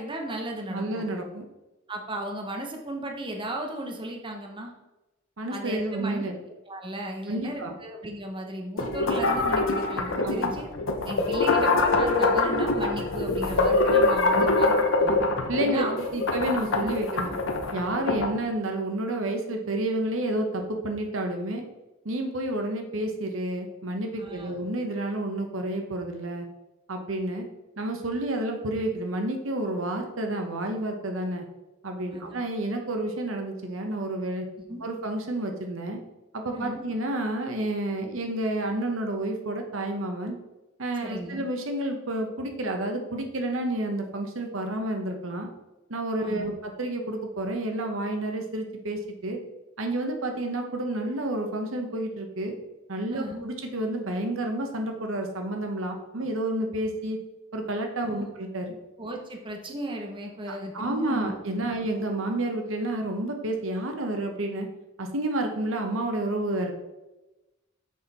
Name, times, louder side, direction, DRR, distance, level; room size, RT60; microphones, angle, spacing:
voice 1, 0.0-1.1 1.9-4.7 5.5-6.3 6.7-10.7 11.1-15.2 15.6-16.0 16.8-16.9 24.2-24.5 32.1-32.3 34.7-34.8 36.5-36.9 41.0-41.5 46.2-46.5 53.1-53.4 58.0-58.3 59.0-61.3 61.6-61.7, right 1 dB, 25° right, 2 dB, 0.9 m, -35 dB
voice 2, 0.7-1.5 5.4-6.4 7.3-7.7 10.2-10.5 14.3-14.5 15.5-17.4 17.7-21.6 22.0-26.5 26.9-27.5 27.8-31.4 31.8-34.5 34.8-36.0 36.3-40.4 40.8-45.5 45.9-49.4 49.8-52.6 52.9-57.2 57.5-58.8 60.7-64.7 65.0-66.7, right 1 dB, 70° right, 4 dB, 1.0 m, -30 dB
sound 1, 8.8-18.4, left 3 dB, 70° left, 0.9 m, -24 dB
6.6 x 5.4 x 4.2 m, 1.0 s
head